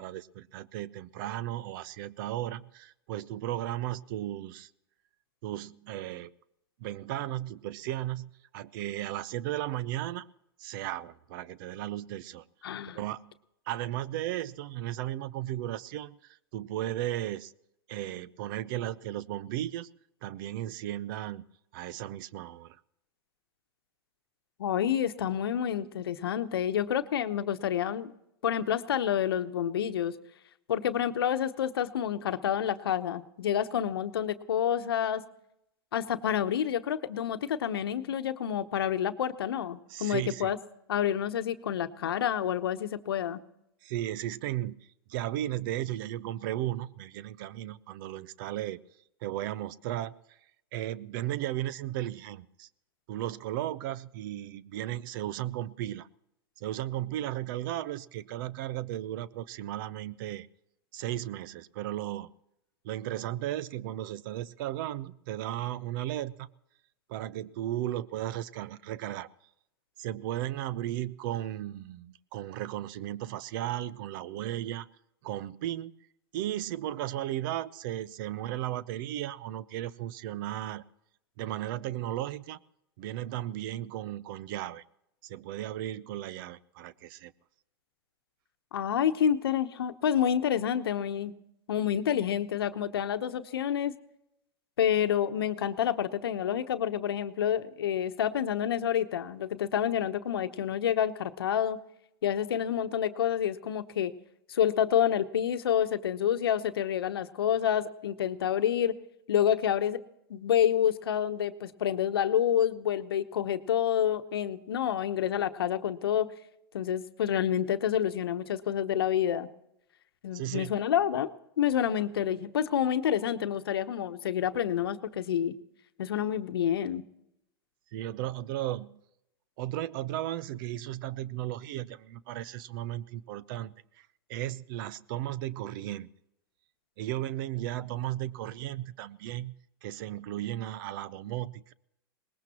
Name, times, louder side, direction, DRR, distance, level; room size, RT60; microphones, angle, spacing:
voice 1, 0.0-4.7 5.4-6.3 6.8-10.3 10.6-13.3 13.7-17.5 17.9-19.9 20.2-21.4 21.7-22.8 39.9-40.5 43.8-44.8 45.1-48.8 49.2-50.2 50.7-52.7 53.1-56.1 56.6-60.5 60.9-62.3 62.8-66.5 67.1-69.3 70.0-74.9 75.2-75.9 76.3-80.8 81.4-82.6 83.0-84.8 85.2-87.3 120.3-120.8 127.9-129.0 129.6-136.1 137.0-139.6 139.8-141.7, right 13 dB, 60° right, 19 dB, 0.7 m, -35 dB
voice 2, 12.6-13.0 24.6-28.1 28.4-30.1 30.7-35.2 35.9-40.6 40.9-43.4 88.7-91.3 91.7-93.9 94.8-101.8 102.2-104.1 104.5-109.0 109.3-110.0 110.3-116.3 116.7-119.5 120.2-125.5 126.0-127.0, left 9 dB, 85° left, 10 dB, 1.0 m, -28 dB
23.0 x 19.5 x 3.0 m, 0.82 s
hypercardioid pair, 105°, 12 cm